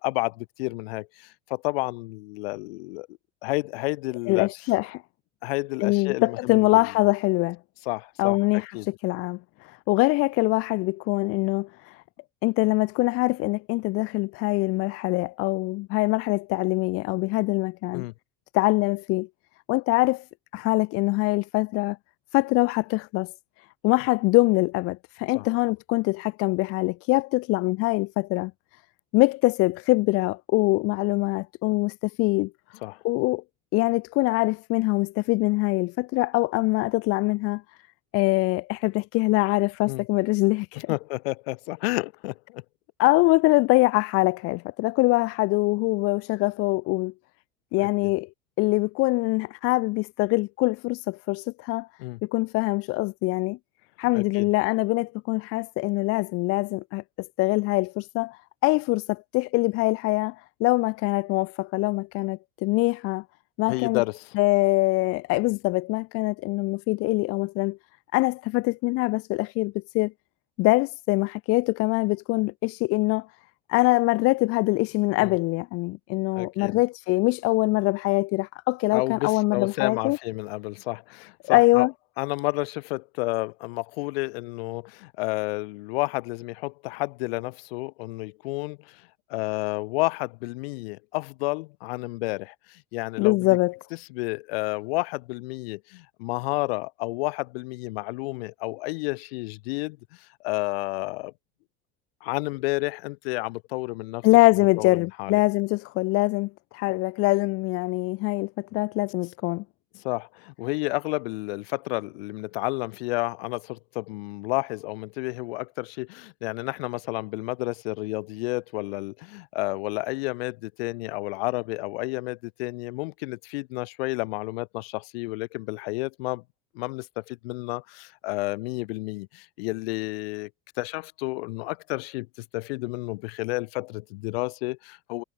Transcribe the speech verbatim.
أبعد بكتير من هيك، فطبعًا ال ال هيد هيدي ال الأشياء ح هيدي ال الأشياء دقة المهمة بال الملاحظة حلوة صح، أو صح، منيحة أكيد، بشكل عام، وغير هيك الواحد بيكون إنه أنت لمّا تكون عارف إنك أنت داخل بهاي المرحلة أو بهاي المرحلة التعليمية أو بهذا المكان إمم، تتعلم فيه، وأنت عارف حالك إنه هاي الفترة فترة وحتخلص وما حتدوم للأبد، فأنت صح، هون بتكون تتحكم بحالك، يا بتطلع من هاي الفترة مكتسب خبرة ومعلومات ومستفيد صح، و يعني تكون عارف منها ومستفيد من هاي الفترة، أو أمّا تطلع منها آآ إحنا بنحكيها لا عارف إمم، راسك من رجليك. صح، أو مثلًا تضيّع على حالك هاي الفترة، كل واحد وهو وشغفه أكيد، ويعني اللي بيكون حابب يستغل كل فرصة بفرصتها إمم، بيكون فاهم شو قصدي يعني. الحمد أكيد، لله أنا بنت باكون حاسة إنه لازم، لازم أ أستغل هاي الفرصة، أي فرصة بتتيح إلي بهاي الحياة لو ما كانت موفقة، لو ما كانت منيحة، ما هي كانت درس، آآ أ بالضبط، ما كانت إنه مفيدة إلي أو مثلًا أنا استفدت منها بس بالأخير بتصير درس زي ما حكيت، وكمان بتكون إشي إنه أنا مرّيت بهذا الإشي من إمم، قبل يعني، إنه أكيد. مرّيت فيه مش أول مرّة بحياتي راح أوكي لو أو كان أول بس مرّة أو سامع بحياتي فيه من قبل صح، صح أ أيوه، أنا مرّة شِفت آه، مقولة إنه آآ الواحد لازم يحُط تحدّي لنفسه إنه يكون آآ واحد بالمية أفضل عن امبارح، يعني لو بدِّك بالضبط، تكتسبي آآ واحد بالمية مهارة أو واحد بالمية معلومة أو أي شي جديد آآ عن امبارح، أنتِ عم بتطوّري من نفسِك وعم لازم بتطوّري تجرّب، من حالِك. لازم تدخل، لازم تتحرّك، لازم يعني هاي الفترات لازم ص تكون. صح، وهي أغلب ال الفترة اللي بنتعلّم فيها أنا صرت ملاحظ أو منتبه هو أكتر شي يعني نحن مثلًا بالمدرسة الرياضيات والّا ال آآ والّا أي مادة تانية أو العربي أو أي مادة تانية ممكن تفيدنا شوي لمعلوماتنا الشخصية، ولكن بالحياة ما ما بنستفيد منّا آآ مية بالمية. يلّي اكتشفته إنه أكتر شي بتستفيدي منّه بخلال فترة الدراسة هو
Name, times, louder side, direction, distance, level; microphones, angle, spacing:
voice 1, 0.0-3.1 3.4-4.5 5.4-6.9 7.8-8.9 17.9-18.1 25.3-25.5 32.8-33.0 39.9-40.0 40.9-42.6 47.8-48.1 52.0-52.2 54.1-54.5 63.7-64.4 75.2-75.3 76.3-76.8 78.9-81.9 82.2-93.5 94.1-101.3 102.2-104.3 104.8-105.4 109.9-126.4 126.7-130.5 130.8-135.2, left 24 dB, 80° left, 2.8 m, -31 dB
voice 2, 4.3-5.0 5.8-7.6 8.2-12.0 12.4-18.1 18.5-19.3 19.7-20.2 20.5-22.0 22.3-23.3 23.8-28.5 29.1-32.5 33.0-33.4 33.7-37.6 38.1-40.9 43.0-47.1 47.7-48.3 48.6-51.9 52.3-53.6 54.0-63.2 63.6-64.0 64.3-67.8 68.1-70.1 70.6-73.3 73.7-80.2 81.5-81.9 93.2-93.8 104.2-109.6, left 23 dB, 50° left, 0.7 m, -23 dB
supercardioid pair, 140°, 30 cm